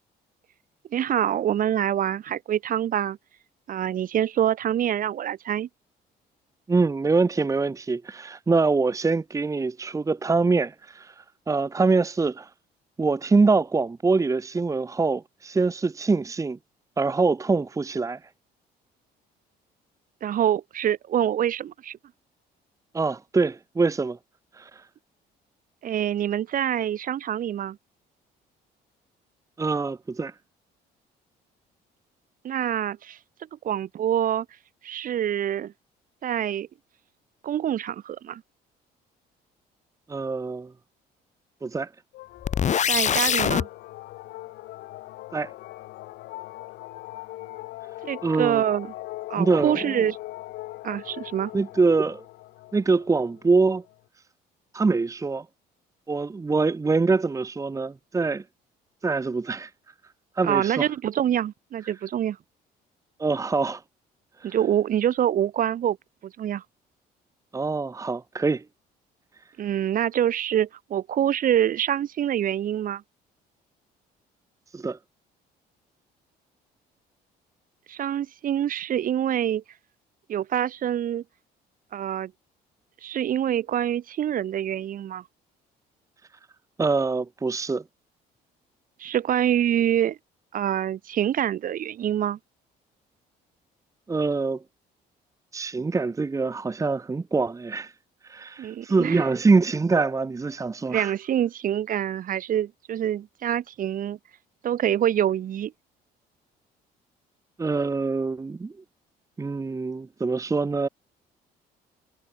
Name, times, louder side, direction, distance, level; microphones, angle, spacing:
voice 1, 0.9-3.2 3.7-5.7 20.2-22.0 25.8-27.8 32.4-33.2 33.6-34.5 34.8-35.7 36.2-36.7 37.4-38.4 42.9-43.7 48.0-48.9 49.3-50.2 50.8-51.5 60.4-62.4 64.4-66.0 66.2-66.6 69.6-73.0 77.9-79.6 80.3-81.2 81.9-82.3 83.0-85.2 89.0-90.2 90.5-92.4 98.6-99.2 100.9-104.2 104.6-105.7, right 10 dB, 55° right, 2.6 m, -25 dB
voice 2, 6.7-12.5 13.0-16.6 17.0-18.2 22.9-24.2 24.5-24.8 29.6-30.3 40.1-40.7 41.6-41.9 45.3-45.5 48.2-48.6 49.4-49.9 51.5-52.2 52.7-53.8 54.7-55.4 56.1-58.4 59.0-59.7 60.4-60.9 63.2-63.8 64.4-64.5 67.5-68.6 74.7-75.0 86.8-87.8 94.1-94.6 95.5-97.9 98.3-101.1 107.6-108.7 109.4-110.9, right 4 dB, 20° right, 1.2 m, -24 dB
sound 1, 42.1-54.0, left 17 dB, 80° left, 5.3 m, -40 dB
sound 2, 42.4-43.6, left 8 dB, 45° left, 2.5 m, -23 dB
cardioid pair, 110°, 17 cm